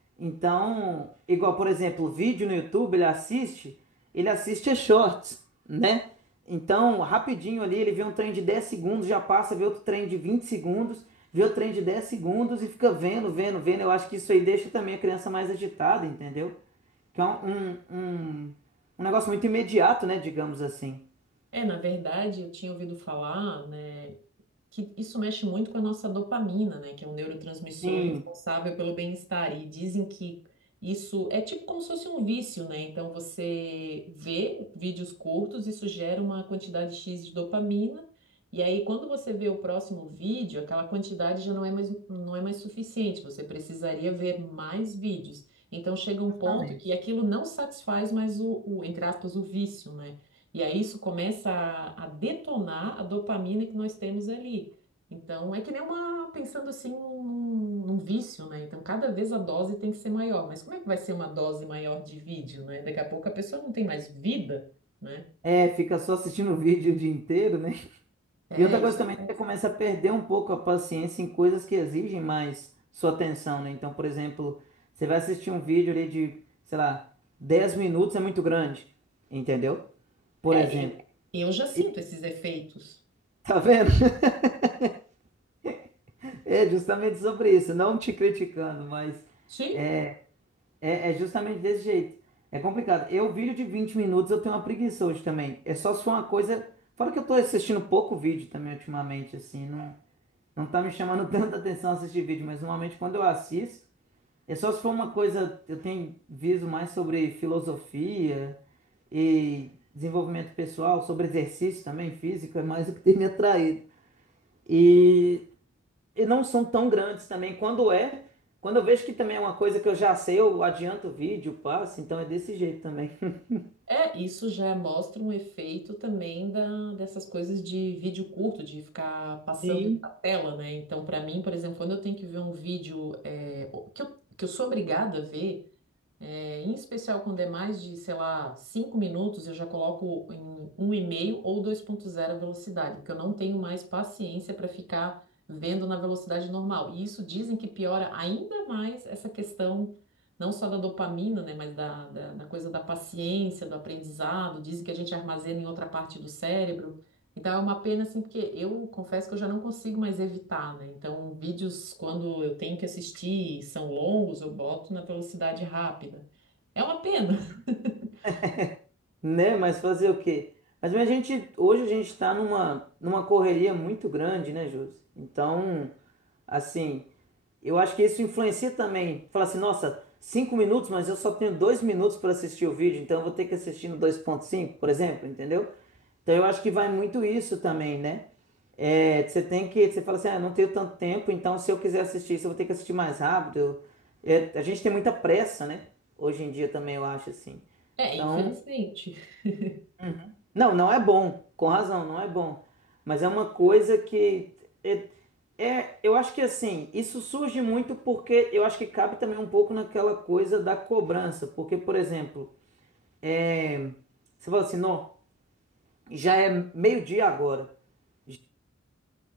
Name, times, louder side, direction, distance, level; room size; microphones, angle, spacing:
voice 1, 0.2-3.7 4.1-5.4 5.7-6.1 6.5-11.0 11.3-16.5 17.2-18.5 19.0-21.0 27.8-28.2 46.5-46.7 65.4-67.9 68.6-72.6 73.0-74.5 75.0-76.3 76.7-77.0 77.4-78.8 79.3-79.8 80.4-80.9 83.4-85.0 85.6-85.8 86.2-89.2 89.7-90.1 90.8-92.1 92.5-96.7 97.0-99.9 100.6-103.8 104.5-108.5 109.1-113.8 114.7-115.4 116.2-118.3 118.6-123.7 129.6-130.0 168.2-168.7 169.2-170.5 170.8-175.9 176.5-177.0 177.6-180.0 180.3-185.7 186.3-188.2 188.8-193.8 194.2-195.8 196.2-197.6 198.2-198.5 200.0-202.6 203.1-204.5 204.8-205.1 205.6-212.5 213.2-213.9 214.4-215.1 216.1-217.7 218.3-218.4, right 2 dB, 35° right, 0.7 m, -26 dB
voice 2, 21.5-24.1 24.7-30.3 30.8-38.0 38.5-45.4 45.7-50.1 50.5-54.7 55.1-64.6 65.0-65.2 68.5-68.8 69.2-69.3 80.5-80.9 81.3-83.0 89.5-89.8 123.9-129.9 130.2-134.1 134.4-135.6 136.2-145.1 145.5-149.9 150.4-156.9 157.4-166.2 166.8-168.3 198.0-199.8, right 2 dB, 75° right, 2.3 m, -31 dB
21.0 x 9.5 x 2.4 m
head